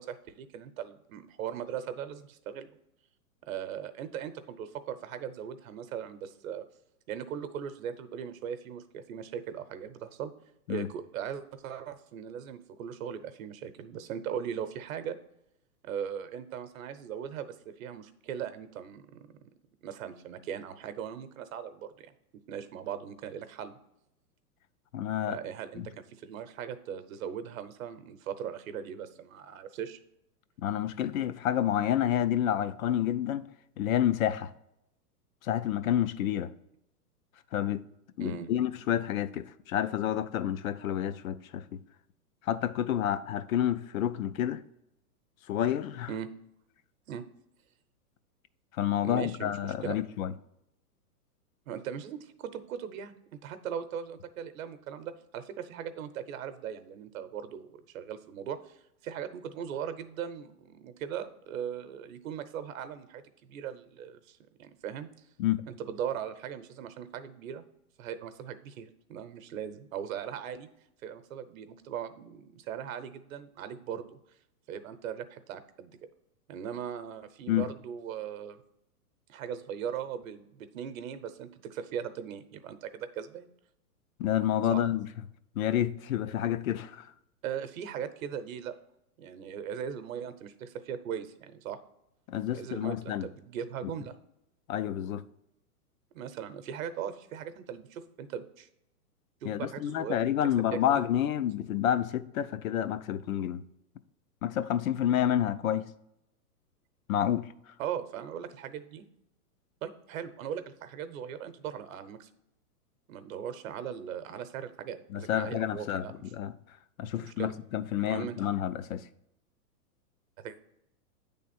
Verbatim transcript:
سيفتي ليك ان انت حوار مدرسه ده لازم تستغله. آه انت انت كنت بتفكر في حاجه تزودها مثلا، بس آه لان كله كله زي انت بتقولي من شويه في مشكله في مشاكل او حاجات بتحصل. آه عايز تعرف ان لازم في كل شغل يبقى فيه مشاكل، بس انت قولي لو في حاجه آه انت مثلا عايز تزودها بس فيها مشكله انت مثلا في مكان او حاجه، وانا ممكن اساعدك برضه يعني نتناقش مع بعض وممكن الاقي لك حل. انا هل انت كان في في دماغك حاجه تزودها مثلا الفتره الاخيره دي بس ما عرفتش؟ انا مشكلتي في حاجه معينه، هي دي اللي عيقاني جدا، اللي هي المساحه. مساحه المكان مش كبيره، فبتلاقيني في شويه حاجات كده مش عارف ازود اكتر من شويه حلويات، شويه مش عارف ايه. حتى الكتب هركنهم في ركن كده صغير، امم امم فالموضوع ماشي مش هيبقى مشكله. غريب شويه. انت مش لازم تجيب كتب كتب يعني، انت حتى لو انت قلت لك الاقلام والكلام ده، على فكره في حاجات انت اكيد عارف ده يعني لان انت برضو شغال في الموضوع. في حاجات ممكن تكون صغيره جدا وكده يكون مكسبها اعلى من الحاجات الكبيره يعني، فاهم؟ مم. انت بتدور على الحاجه مش لازم عشان الحاجه كبيره فهيبقى مكسبها كبير، ده مش لازم، او سعرها عالي فيبقى مكسبها كبير، ممكن تبقى سعرها عالي جدا عليك برضو فيبقى انت الربح بتاعك قد كده. انما في مم. برضو حاجه صغيره ب اتنين جنيه بس انت تكسب فيها تلاتة جنيه، يبقى انت كده كسبان. ده الموضوع صح؟ ده يا ريت يبقى في حاجات كده. آه في حاجات كده ليه لا؟ يعني ازاز الميه انت مش بتكسب فيها كويس يعني، صح؟ ازازه ازاز الميه الميه انت استنى. بتجيبها جمله ايوه بالظبط. مثلا. في حاجات اه في حاجات انت اللي بتشوف انت بتشوف هي بقى ازازه الحاجات الميه الصغيره تقريبا بتكسب فيها بأربعة كتير. جنيه بتتباع بستة، فكده مكسب اتنين جنيه، مكسب خمسين في المية منها كويس معقول. اه فانا بقول لك الحاجات دي طيب حلو، انا بقول لك الحاجات صغيره انت تدور على المكسب، ما تدورش على ال- على سعر الحاجات ده اذا سعر كان اي الحاجة حاجه والله، لا نفسها، مش يبقى اشوف مش كده. مكسب كام في المية المهم من انت ثمنها الاساسي. هتك-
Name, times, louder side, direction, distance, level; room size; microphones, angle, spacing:
voice 1, 0.0-2.7 3.5-6.6 7.1-10.3 10.7-15.2 15.8-19.2 19.8-22.1 22.5-23.8 25.3-25.8 26.1-30.0 38.2-38.5 46.1-46.3 47.1-47.2 49.0-50.0 51.7-58.8 59.0-65.1 65.8-67.6 68.0-70.7 71.0-74.2 74.7-76.0 76.5-78.6 79.3-83.5 84.7-84.8 87.4-88.7 89.2-91.8 92.5-94.1 96.1-98.7 99.4-100.3 100.7-101.0 107.8-109.0 109.8-112.3 113.1-116.1 117.2-117.5 118.0-118.3 120.4-120.6, right 8 dB, 60° right, 0.8 m, -39 dB
voice 2, 24.9-25.4 25.8-25.9 30.6-33.5 33.8-34.5 35.4-36.5 37.5-37.8 38.2-41.8 42.5-44.6 45.5-46.1 48.8-50.3 65.4-65.6 77.5-77.7 84.2-85.1 85.6-87.1 92.3-93.3 94.7-95.2 99.5-103.6 104.4-105.9 107.1-107.5 115.1-116.1 116.3-116.5 117.0-119.0, left 11 dB, 60° left, 0.6 m, -29 dB
8.6 x 3.5 x 4.2 m
hypercardioid pair, 145°, 47 cm